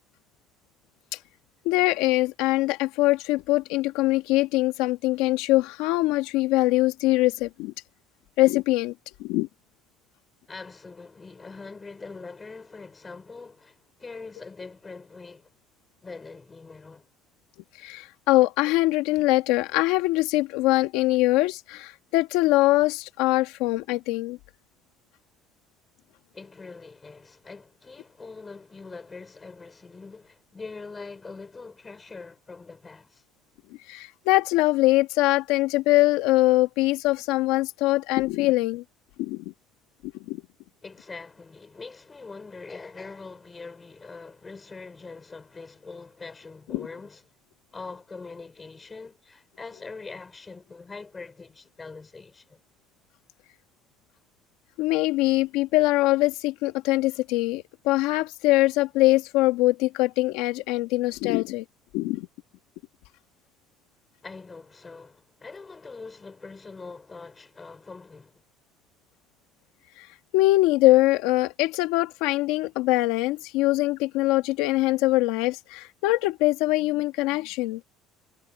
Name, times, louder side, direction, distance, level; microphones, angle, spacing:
voice 1, 1.7-7.7 8.4-8.9 9.2-9.5 17.8-24.4 33.9-38.8 39.2-39.5 40.0-40.4 46.7-46.9 54.8-61.7 61.9-62.3 70.0-70.1 70.3-77.8, left 19 dB, 80° left, 1.8 m, -23 dB
voice 2, 10.5-15.5 16.0-17.1 26.3-33.2 40.8-47.2 47.7-52.6 64.2-68.4, left 4 dB, 15° left, 4.9 m, -43 dB
cardioid pair, 175°, 0 cm